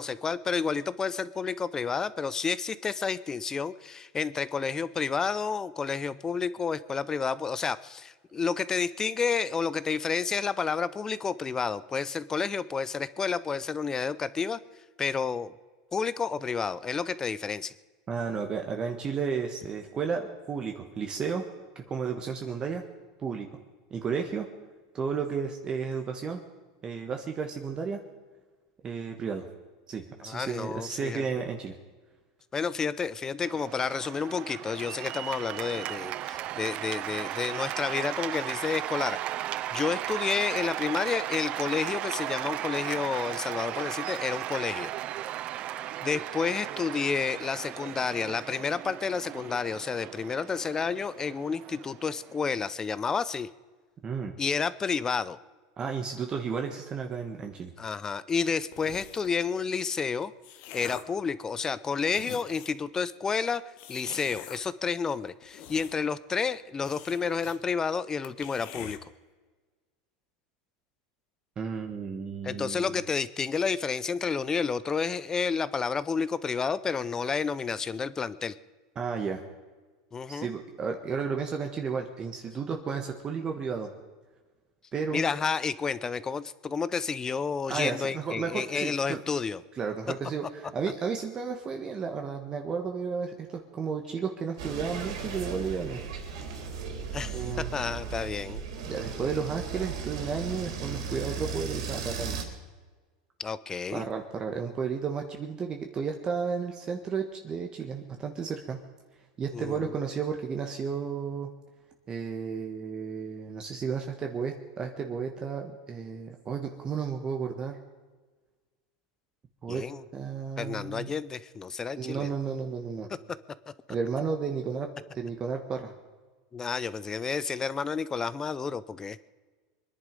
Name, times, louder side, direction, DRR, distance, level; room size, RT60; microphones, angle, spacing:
voice 1, 0.0-14.6 15.0-15.5 15.9-17.7 30.2-31.4 32.5-39.3 39.7-44.9 45.7-53.5 54.4-55.4 57.8-60.3 60.7-63.6 63.9-69.0 72.4-78.5 80.1-80.5 85.1-89.6 97.1-98.6 103.4-104.1 109.5-109.9 119.7-120.0 120.6-122.3 123.3-123.4 126.5-129.2, left 5 dB, 20° left, 17 dB, 0.6 m, -30 dB
voice 2, 18.1-21.4 21.7-22.8 23.2-23.5 23.9-24.5 24.9-26.4 26.8-28.0 28.8-29.5 29.9-31.7 54.0-54.3 55.8-57.7 71.6-72.9 78.9-79.4 80.3-83.9 84.9-85.2 87.7-89.2 89.8-96.0 97.3-97.7 98.8-102.4 103.9-108.8 109.4-111.5 112.1-117.8 119.6-119.8 120.1-121.1 122.0-123.1 123.9-124.9 125.1-125.9, right 6 dB, 25° right, 3 dB, 1.4 m, -33 dB
Cheering / Applause, 33.4-52.7, right 13 dB, 40° right, 0.6 m, -36 dB
sound 1, 58.7-59.4 60.1-61.2 61.8-61.9 62.1-62.8 63.8-64.6 65.3-66.2 66.5-66.6 66.9-67.6 67.9-68.0 68.2-69.0, left 10 dB, 55° left, 1.4 m, -44 dB
sound 2, 94.6-102.4, right 5 dB, 80° right, 3.8 m, -36 dB
24.0 x 10.5 x 5.3 m, 1.4 s
supercardioid pair, 135°, 3 cm